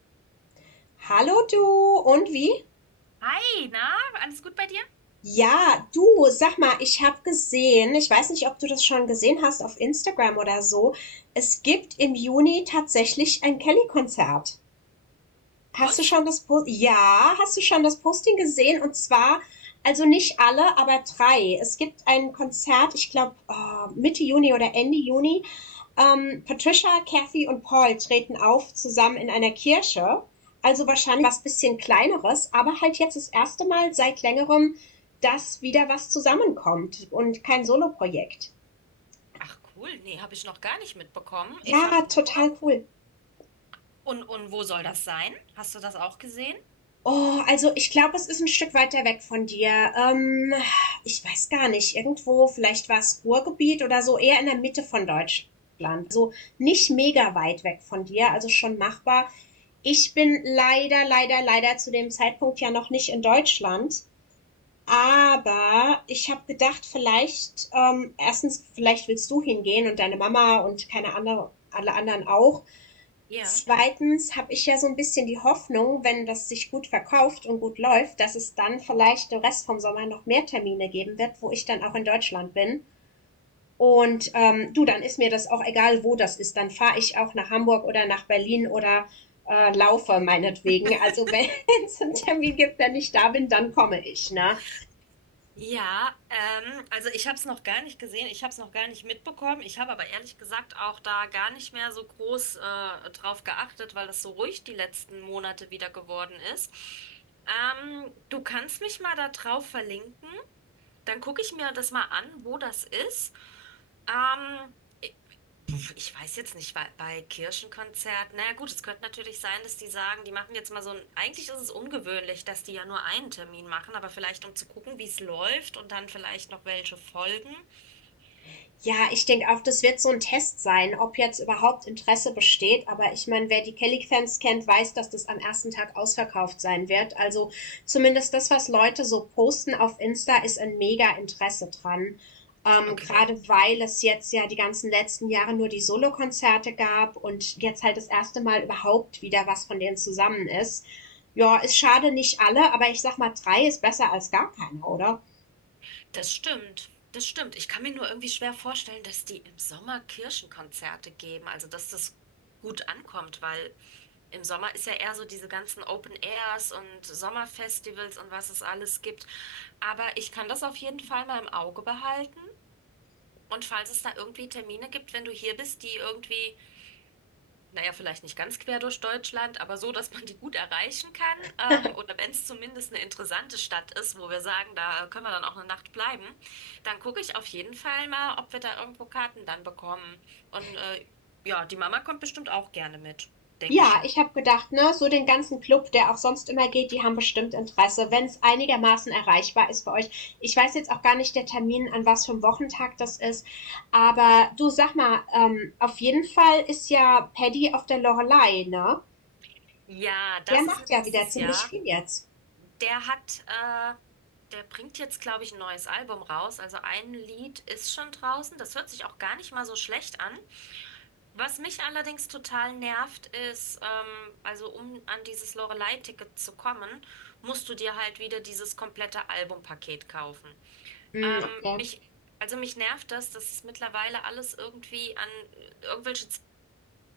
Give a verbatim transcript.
Hallo du, und wie? Hi, na, alles gut bei dir? Ja, du, sag mal, ich habe gesehen, ich weiß nicht, ob du das schon gesehen hast auf Instagram oder so, es gibt im Juni tatsächlich ein Kelly-Konzert. Hast du Und? schon das Po- Ja, hast du schon das Posting gesehen? Und zwar, also nicht alle, aber drei. Es gibt ein Konzert, ich glaube Mitte Juni oder Ende Juni. Ähm, Patricia, Kathy und Paul treten auf zusammen in einer Kirche. Also wahrscheinlich was bisschen kleineres, aber halt jetzt das erste Mal seit längerem, dass wieder was zusammenkommt und kein Soloprojekt. Ach cool, nee, habe ich noch gar nicht mitbekommen. Ich habe Ja, nur. total cool. Und, und wo soll das sein? Hast du das auch gesehen? Oh, also ich glaube, es ist ein Stück weiter weg von dir. Ähm, ich weiß gar nicht, irgendwo, vielleicht war es Ruhrgebiet oder so, eher in der Mitte von Deutschland. Also nicht mega weit weg von dir, also schon machbar. Ich bin leider, leider, leider zu dem Zeitpunkt ja noch nicht in Deutschland. Aber ich habe gedacht, vielleicht, ähm, erstens, vielleicht willst du hingehen und deine Mama und keine andere, alle anderen auch. Ja. Zweitens habe ich ja so ein bisschen die Hoffnung, wenn das sich gut verkauft und gut läuft, dass es dann vielleicht den Rest vom Sommer noch mehr Termine geben wird, wo ich dann auch in Deutschland bin. Und ähm, du, dann ist mir das auch egal, wo das ist. Dann fahre ich auch nach Hamburg oder nach Berlin oder äh, laufe meinetwegen. Also wenn es einen Termin gibt, wenn ich da bin, dann komme ich, ne? Ja, ähm, also ich habe es noch gar nicht gesehen, ich habe es noch gar nicht mitbekommen. Ich habe aber ehrlich gesagt auch da gar nicht mehr so groß äh, drauf geachtet, weil das so ruhig die letzten Monate wieder geworden ist. Ähm, du kannst mich mal da drauf verlinken, dann gucke ich mir das mal an, wo das ist. Ähm, ich ich weiß jetzt nicht, bei, bei Kirchenkonzerten. Na ja, gut, es könnte natürlich sein, dass die sagen, die machen jetzt mal so ein. Eigentlich ist es ungewöhnlich, dass die ja nur einen Termin machen, aber vielleicht um zu gucken, wie es läuft und dann vielleicht noch welche folgen. Ja, ich denke auch, das wird so ein Test sein, ob jetzt überhaupt Interesse besteht. Aber ich meine, wer die Kelly-Fans kennt, weiß, dass das am ersten Tag ausverkauft sein wird. Also zumindest das, was Leute so posten auf Insta, ist ein mega Interesse dran. Ähm, Okay. Gerade weil es jetzt ja die ganzen letzten Jahre nur die Solokonzerte gab und jetzt halt das erste Mal überhaupt wieder was von denen zusammen ist. Ja, ist schade nicht alle, aber ich sag mal, drei ist besser als gar keine, oder? Das stimmt. Das stimmt. Ich kann mir nur irgendwie schwer vorstellen, dass die im Sommer Kirchenkonzerte geben. Also, dass das gut ankommt, weil im Sommer ist ja eher so diese ganzen Open Airs und Sommerfestivals und was es alles gibt. Aber ich kann das auf jeden Fall mal im Auge behalten. Und falls es da irgendwie Termine gibt, wenn du hier bist, die irgendwie, naja, vielleicht nicht ganz quer durch Deutschland, aber so, dass man die gut erreichen kann, ähm, oder wenn es zumindest eine interessante Stadt ist, wo wir sagen, da können wir dann auch eine Nacht bleiben, dann gucke ich auf jeden Fall mal, ob wir da irgendwo Karten dann bekommen. Und äh, ja, die Mama kommt bestimmt auch gerne mit, denke ich Ja, mal. ich habe gedacht, ne, so den ganzen Club, der auch sonst immer geht, die haben bestimmt Interesse, wenn es einigermaßen erreichbar ist für euch. Ich weiß jetzt auch gar nicht der Termin, an was für einem Wochentag das ist, aber du sag mal, ähm, auf jeden Fall ist ja Paddy auf der Loreley, ne? Ja, Der das ist macht ja wieder nächstes ziemlich Jahr. viel jetzt. Der hat, äh, der bringt jetzt, glaube ich, ein neues Album raus. Also ein Lied ist schon draußen. Das hört sich auch gar nicht mal so schlecht an. Was mich allerdings total nervt, ist, ähm, also um an dieses Loreley-Ticket zu kommen, musst du dir halt wieder dieses komplette Albumpaket kaufen. Mm, Ähm, okay. mich, also mich nervt das, dass es mittlerweile alles irgendwie an irgendwelche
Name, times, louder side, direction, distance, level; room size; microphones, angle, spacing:
voice 1, 1.0-2.6 5.2-14.5 15.7-30.2 30.6-34.7 35.2-38.3 41.7-42.8 47.0-55.4 55.8-59.3 59.8-64.0 64.9-71.5 71.7-72.6 73.7-82.8 83.8-89.1 89.5-94.8 128.5-142.1 142.6-151.1 151.4-155.2 181.7-181.8 193.7-209.0 210.5-212.2 231.1-231.8, left 4 dB, 35° left, 0.4 m, -22 dB
voice 2, 3.2-4.9 15.8-16.1 39.4-41.9 42.3-42.4 44.1-46.6 73.3-73.6 90.8-91.2 94.5-94.8 95.6-110.4 111.1-113.8 114.1-114.7 115.7-128.5 143.0-143.2 155.8-156.9 157.1-162.1 162.6-164.1 164.3-172.5 173.5-177.0 177.7-191.0 191.4-193.1 193.6-194.0 209.9-210.7 211.4-211.7 212.6-214.0 214.5-221.1 221.3-232.0 232.4-236.4, right 8 dB, 65° right, 0.4 m, -33 dB
6.0 x 3.6 x 2.4 m
head